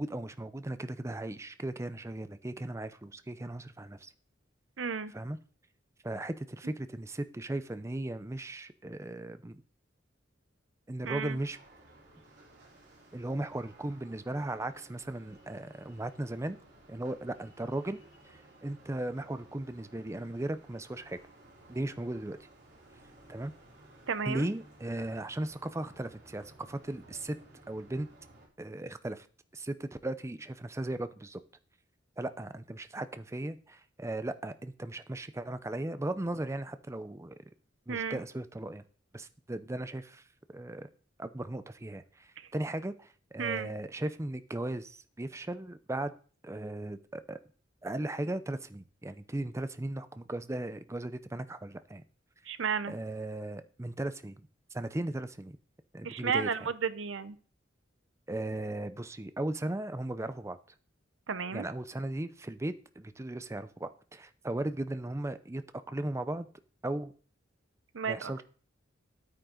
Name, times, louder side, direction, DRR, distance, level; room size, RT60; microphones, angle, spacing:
voice 1, 0.0-4.1 5.1-5.4 6.0-9.6 10.9-11.6 13.1-16.6 16.9-18.0 18.3-21.2 21.7-22.4 23.3-23.5 24.3-27.4 27.7-28.1 28.6-29.3 29.5-31.4 32.2-37.4 37.9-38.8 39.1-40.2 40.5-40.9 41.2-46.1 46.4-47.4 47.8-52.0 52.9-55.6 55.9-56.5 58.3-60.6 61.5-65.6 65.9-66.5 66.8-67.1 68.1-68.4, right 1 dB, 15° right, 12 dB, 0.5 m, -37 dB
voice 2, 4.8-5.1 11.0-11.4 24.1-24.5 37.9-38.2 42.4-42.5 43.4-43.7 52.5-52.9 56.0-57.4 61.3-61.7 67.9-68.4, right 6 dB, 85° right, 13 dB, 0.7 m, -33 dB
sound 1, 11.3-28.5, right 2 dB, 60° right, 3.7 m, -57 dB
9.6 x 9.0 x 3.8 m, 0.42 s
head